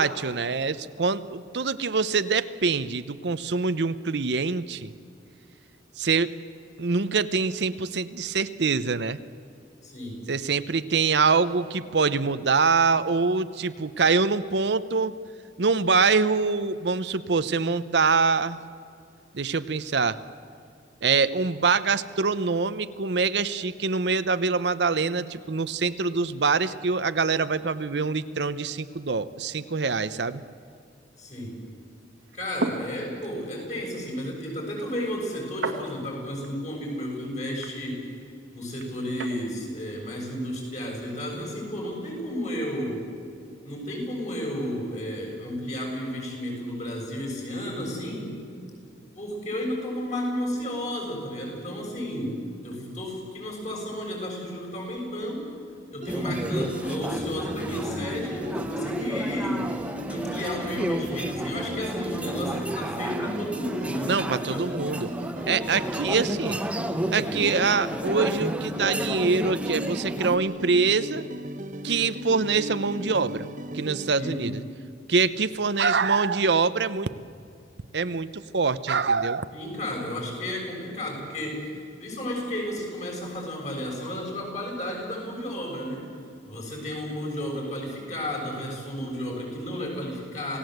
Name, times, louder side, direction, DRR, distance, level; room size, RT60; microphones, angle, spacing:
voice 1, 0.0-4.9 6.0-6.3 6.8-9.2 10.3-15.1 15.6-18.6 19.3-20.2 21.0-30.4 64.1-65.1 65.4-66.6 67.1-71.2 71.8-73.5 73.7-74.6 75.1-77.1 77.9-79.4, right 4 dB, 65° right, 13 dB, 0.7 m, -24 dB
voice 2, 9.8-10.2 31.2-31.6 32.3-38.1 38.5-43.1 43.6-48.4 49.2-55.5 55.9-59.8 60.1-64.2 64.5-64.7 74.1-74.6 79.5-86.1 86.5-90.6, equal, 40° left, 0 dB, 7.1 m, -32 dB
sound 1, 32.2-39.4, right 2 dB, 85° right, 1.8 m, -37 dB
sound 2, 56.0-74.1, right 1 dB, 45° right, 0.9 m, -37 dB
sound 3, 56.1-70.4, equal, 5° right, 0.8 m, -32 dB
27.5 x 17.5 x 8.0 m, 2.4 s
head